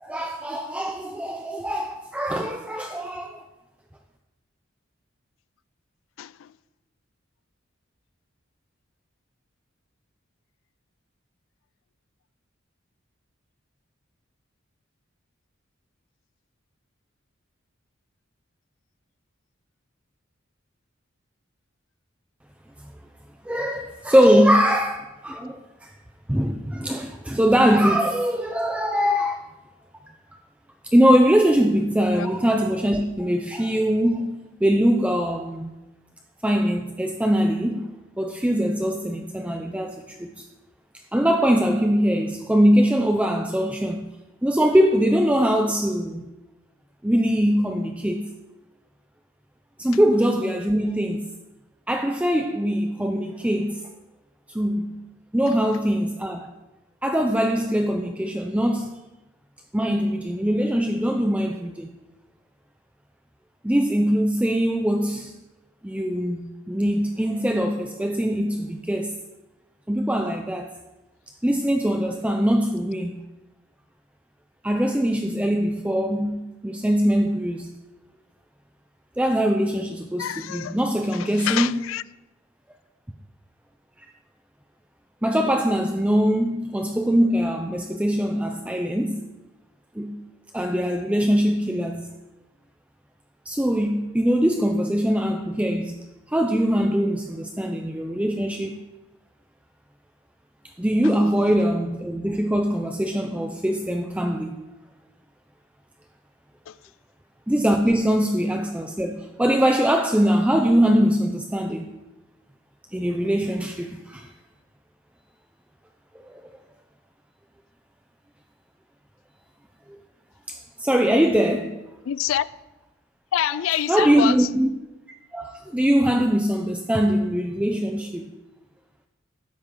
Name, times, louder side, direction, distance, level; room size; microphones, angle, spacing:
voice 1, 0.0-3.5 22.8-22.9 23.4-26.0 26.3-29.4 30.8-35.7 36.4-40.4 41.1-44.1 44.4-46.3 47.0-48.3 49.8-51.3 51.9-53.8 54.5-55.0 55.3-56.5 57.0-59.0 59.7-61.9 63.6-65.3 65.8-69.1 69.9-70.7 71.4-73.2 74.6-77.7 79.2-81.8 85.2-89.2 90.0-90.2 90.5-92.1 93.5-96.0 96.3-98.8 100.6-104.6 107.5-111.9 112.9-114.3 116.3-116.4 119.9-120.0 120.5-121.8 123.9-124.7 125.3-128.3, equal, 5° right, 0.5 m, -22 dB
voice 2, 6.2-6.5 32.2-32.3 80.2-80.8 81.2-82.0 106.7-106.8 122.1-122.5 123.3-124.5, left 10 dB, 75° left, 0.3 m, -26 dB
12.5 x 9.6 x 3.8 m
head